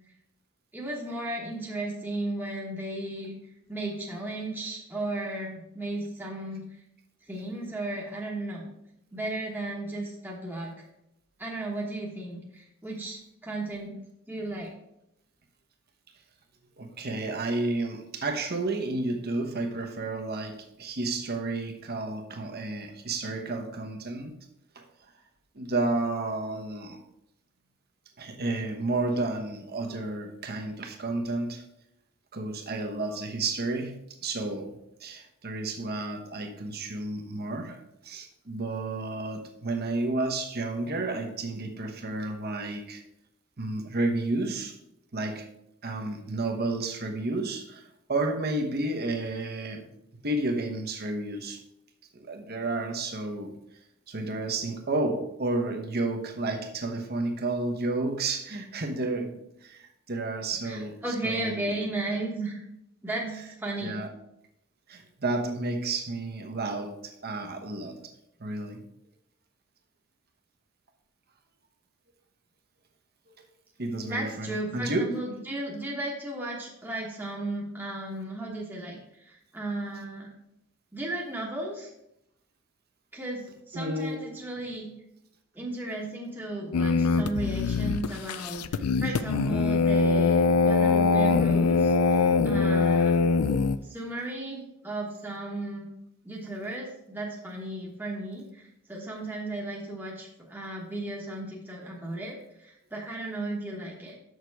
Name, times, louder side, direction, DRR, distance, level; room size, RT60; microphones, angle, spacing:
voice 1, 0.7-3.4 3.7-6.6 7.3-8.7 9.1-10.7 11.4-14.0 14.3-14.7 60.6-62.6 63.0-63.9 74.0-80.3 80.9-81.9 83.1-84.9 85.5-93.3 93.8-95.9 96.2-104.2, right 2 dB, 10° right, -3 dB, 1.2 m, -35 dB
voice 2, 16.8-24.3 24.7-24.8 25.5-27.0 28.2-31.6 32.3-43.0 43.6-44.7 45.1-45.4 45.8-49.9 50.2-51.6 52.1-53.6 54.1-61.7 63.8-64.1 64.9-68.0 68.4-68.8 73.3-73.4 73.8-75.1 83.7-84.2, right 2 dB, 50° right, 4 dB, 1.1 m, -31 dB
sound 1, 86.7-93.8, left 4 dB, 85° left, 0.4 m, -23 dB
6.6 x 6.6 x 4.7 m, 0.82 s
head